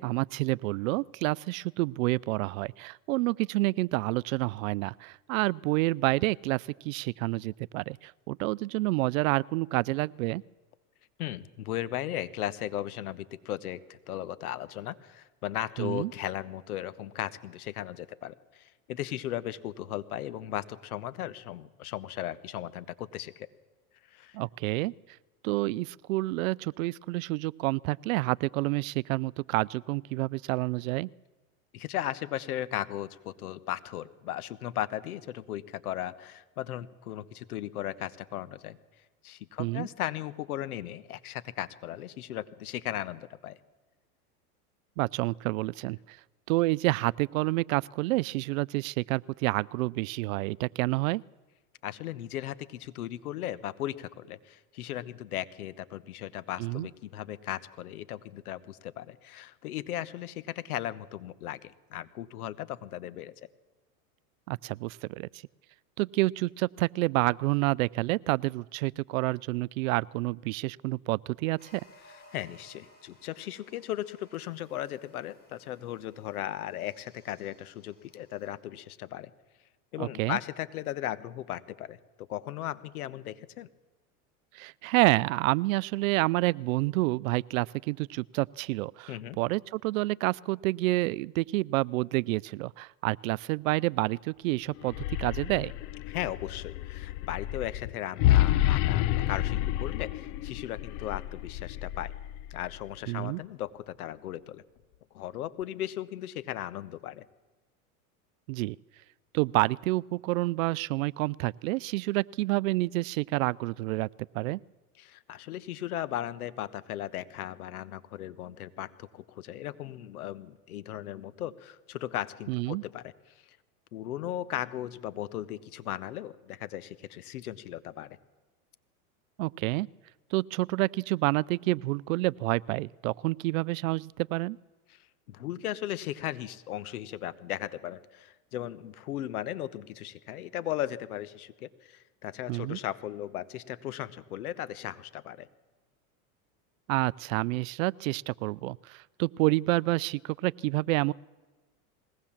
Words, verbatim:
আমার ছেলে বলল ক্লাসে শুধু বইয়ে পড়া হয়, অন্য কিছু নিয়ে কিন্তু আলোচনা হয় না। আর বইয়ের বাইরে ক্লাসে কি শেখানো যেতে পারে, ওটা ওদের জন্য মজার আর কোনো কাজে লাগবে? হুম, বইয়ের বাইরে ক্লাসে গবেষণা ভিত্তিক প্রজেক্ট, দলগত আলোচনা বা হুম। নাটক, খেলার মতো এরকম কাজ কিন্তু শেখানো যেতে পারে। এতে শিশুরা বেশ কৌতূহল পায় এবং বাস্তব সমাধান সম- সমস্যার আর কি সমাধানটা করতে শেখে। ওকে। তো স্কুল আহ, ছোট স্কুলে সুযোগ কম থাকলে হাতে কলমে শেখার মতো কার্যক্রম কিভাবে চালানো যায়? এক্ষেত্রে আশেপাশের কাগজ, বোতল, পাথর বা শুকনো পাতা দিয়ে ছোট পরীক্ষা করা বা ধরুন কোনো কিছু তৈরি করার কাজটা করানো যায়। হুম। শিক্ষকরা স্থানীয় উপকরণ এনে একসাথে কাজ করালে শিশুরা কিন্তু শেখার আনন্দটা পায়। বা চমৎকার বলেছেন। তো এই যে হাতে কলমে কাজ করলে শিশুরা যে শেখার প্রতি আগ্রহ বেশি হয়, এটা কেন হয়? আসলে নিজের হাতে কিছু তৈরি করলে বা পরীক্ষা করলে শিশুরা কিন্তু দেখে, তারপর বিষয়টা হুম। বাস্তবে কিভাবে কাজ করে এটাও কিন্তু তারা বুঝতে পারে। তো এতে আসলে শেখাটা খেলার মতো ম- লাগে, আর কৌতূহলটা তখন তাদের বেড়ে যায়। আচ্ছা, বুঝতে পেরেছি। তো কেউ চুপচাপ থাকলে বা আগ্রহ না দেখালে তাদের উৎসাহিত করার জন্য কি আর কোনো বিশেষ কোনো পদ্ধতি আছে? হ্যাঁ, নিশ্চয়ই। চুপচাপ শিশুকে ছোট ছোট প্রশংসা করা যেতে পারে। তাছাড়া ধৈর্য ধরা আর একসাথে কাজের একটা সুযোগ দিলে তাদের আত্মবিশ্বাসটা বাড়ে এবং ওকে। পাশে থাকলে তাদের আগ্রহ বাড়তে পারে। তো কখনো আপনি কি এমন দেখেছেন? হ্যাঁ, আমি আসলে আমার এক বন্ধু ভাই ক্লাসে কিন্তু চুপচাপ ছিল। হুম হুম পরে ছোট দলে কাজ করতে গিয়ে দেখি বা বদলে গিয়েছিল। আর ক্লাসের বাইরে বাড়িতেও কি এসব পদ্ধতি কাজে দেয়? হ্যাঁ, অবশ্যই। বাড়িতেও একসাথে রান্না, বাগান বা কারুশিল্প করলে শিশুরা কিন্তু আত্মবিশ্বাসটা পায়। আর সমস্যা হুম। সমাধানে দক্ষতা তারা গড়ে তোলে। ঘরোয়া পরিবেশেও কিন্তু সেখানে আনন্দ বাড়ে। জি। তো বাড়িতে উপকরণ বা সময় কম থাকলে শিশুরা কিভাবে নিজের শেখার আগ্রহ ধরে রাখতে পারে? আসলে শিশুরা বারান্দায় পাতা ফেলা দেখা বা রান্নাঘরের গন্ধের পার্থক্য খোঁজা এরকম আম এই ধরনের মতো ছোট কাজ কিন্তু হুম। করতে পারে। পুরোনো কাগজ বা বোতল দিয়ে কিছু বানালেও দেখা যায় সেক্ষেত্রে সৃজনশীলতা বাড়ে। ওকে। তো ছোটরা কিছু বানাতে গিয়ে ভুল করলে ভয় পায়, তখন কিভাবে সাহস দিতে পারেন? ভুলকে আসলে শেখার হিস অংশ হিসেবে আপনি দেখাতে পারেন। যেমন ভুল মানে নতুন কিছু শেখা, এটা বলা যেতে পারে শিশুকে। তাছাড়া ছোট হুম। সাফল্য বা চেষ্টার প্রশংসা করলে তাদের সাহসটা বাড়ে। আচ্ছা, আমি এটা চেষ্টা করব। তো পরিবার বা শিক্ষকরা কিভাবে এমন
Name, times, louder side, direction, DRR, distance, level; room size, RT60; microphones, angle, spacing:
voice 1, 0.0-10.4 15.8-16.1 24.3-24.9 25.4-31.1 39.6-39.9 45.0-46.2 46.5-51.2 56.6-56.9 64.5-65.3 66.0-71.8 80.0-80.4 84.5-95.7 103.1-103.4 108.5-108.8 109.3-114.1 114.3-114.6 122.5-122.8 129.4-129.9 130.3-134.6 142.5-142.8 146.9-151.1, right 21 dB, 65° right, 23 dB, 0.5 m, -28 dB
voice 2, 11.2-23.5 24.1-24.4 31.7-38.8 39.2-43.6 51.8-63.3 72.3-79.3 79.9-83.7 89.1-89.4 96.1-102.1 102.5-104.6 105.1-107.2 115.0-123.1 123.9-128.2 134.9-135.0 135.3-145.5, left 12 dB, 80° left, 16 dB, 1.2 m, -37 dB
sound 1, 71.6-78.5, left 1 dB, 20° left, 7.9 m, -60 dB
sound 2, 94.8-102.9, left 14 dB, 45° left, 0.7 m, -29 dB
21.0 x 17.5 x 7.3 m, 1.3 s
hypercardioid pair, 115°, 43 cm